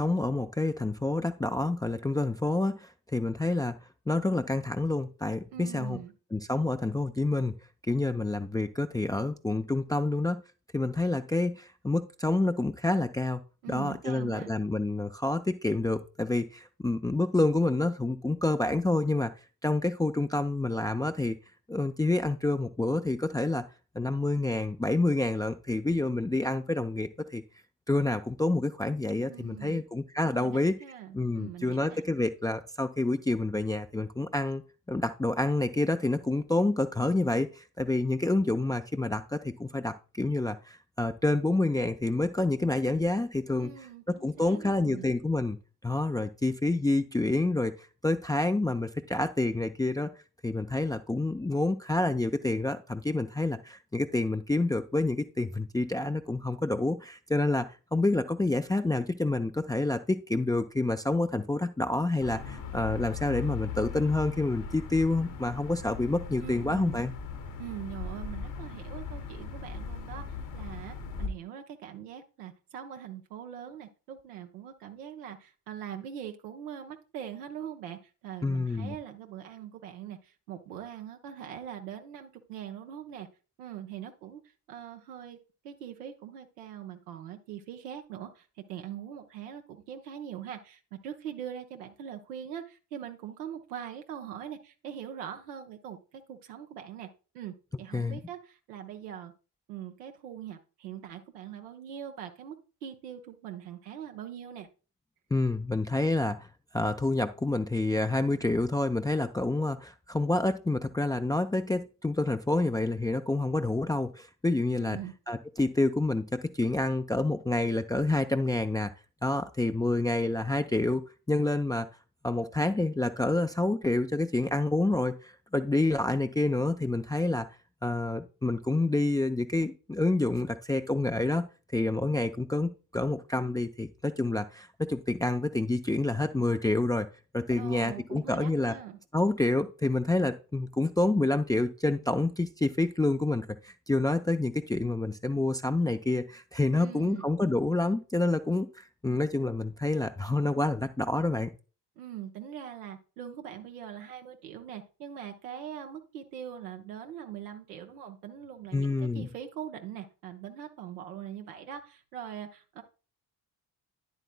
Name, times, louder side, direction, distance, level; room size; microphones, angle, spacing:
voice 1, 0.0-3.8 4.1-6.0 6.3-7.5 7.9-10.4 10.7-13.4 13.7-19.3 19.6-21.4 21.7-23.6 24.0-27.4 27.9-30.8 31.1-34.6 34.9-43.7 44.1-45.6 45.8-47.7 48.0-50.1 50.4-57.7 57.9-67.1 78.4-79.0 97.9-98.2 105.3-106.5 106.7-115.0 115.3-118.9 119.2-121.9 122.2-127.5 127.8-131.4 131.7-137.1 137.3-138.7 139.1-151.5 158.7-159.3, left 2 dB, 10° left, 0.5 m, -28 dB
voice 2, 5.5-6.1 13.6-14.5 29.3-29.8 30.3-32.0 43.6-45.1 66.4-67.0 67.6-70.2 70.5-83.3 83.6-84.4 84.7-85.4 85.6-97.1 97.3-99.3 99.7-102.6 102.8-104.7 114.7-115.1 137.5-139.0 146.7-147.3 152.0-162.8, right 9 dB, 85° right, 0.8 m, -42 dB
sound 1, 62.2-71.3, left 6 dB, 70° left, 1.7 m, -39 dB
9.8 x 8.1 x 2.2 m
figure-of-eight pair, 40°, 45 cm